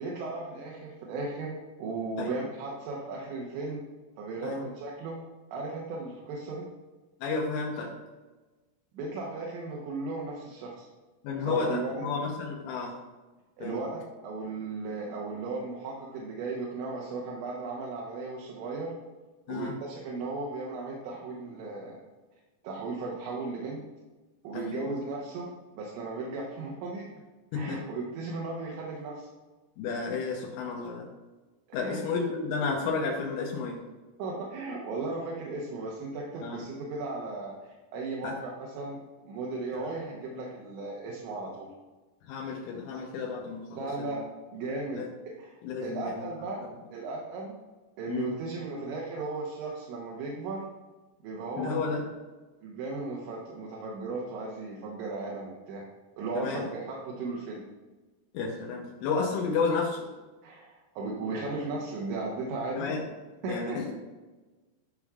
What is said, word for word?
يطلع بقى في الاخر في الاخر ايوه وبيعمل حادثه في اخر الفيلم، فبيغير من شكله. عارف انت القصه دي؟ ايوه فهمتك. بيطلع في الاخر ان كلهم نفس الشخص، ان هو سواء ده ان الولد هو مثلا اه كمل. الولد او ال- او اللي هو المحقق اللي جاي يقنعه، بس هو كان بعد ما عمل العمليه وشه اتغير. مم. وبيكتشف ان هو بيعمل عمليه تحويل تحويل فبيتحول لبنت، ايوه. وبيتجوز نفسه بس لما بيرجع في الماضي ويكتشف ان هو بيخلف نفسه. ده ايه سبحان الله ده. طب اسمه ايه الفيلم ده؟ انا هتفرج على الفيلم ده، اسمه ايه؟ والله ما فاكر اسمه، بس انت اكتب اه. قصته كده على اي ه- موقع مثلا موديل اي اي هيجيب لك ال- اسمه على طول. هعمل كده، هعمل كده بعد ما لا اخلص لا، ال... جامد. لا- لازم الاتقل لازم. بقى، الاتقل انه مم. يكتشف انه في الاخر هو الشخص لما بيكبر بيبقى هو اللي هو اللي ده. بيعمل متفت- متفجرات وعايز يفجر العالم وبتاع، اللي هو اصلا تمام. بيحاربه طول الفيلم. يا سلام، اللي هو اصلا بيتجوز نفسه. هو بي- وبيخلف نفسه، دي عدتها عادي. تمام. تمام.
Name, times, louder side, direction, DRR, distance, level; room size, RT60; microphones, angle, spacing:
voice 1, 0.0-3.8 4.2-5.2 5.5-6.7 8.9-10.9 11.5-12.1 13.6-18.9 19.5-22.0 22.6-23.8 24.4-25.5 25.7-27.1 27.5-29.3 31.7-32.0 34.2-41.7 43.8-44.2 44.5-45.0 45.4-45.5 45.8-46.6 46.9-47.6 48.0-50.6 51.2-51.8 52.6-55.8 56.2-57.6 60.4-62.9 63.4-63.8, right 3 dB, 75° right, -3 dB, 3.2 m, -36 dB
voice 2, 7.2-7.9 11.2-13.0 13.6-13.8 19.5-19.8 24.5-25.0 27.5-27.8 29.8-31.1 31.7-33.8 36.4-36.7 38.2-38.4 39.7-39.9 42.3-44.2 44.9-45.1 45.6-46.2 48.1-48.4 51.6-52.1 56.4-56.7 58.3-60.1 62.8-63.1 63.4-63.9, left 4 dB, 85° left, -1 dB, 3.4 m, -32 dB
13.0 x 5.2 x 2.4 m, 1.2 s
omnidirectional pair, 5.5 m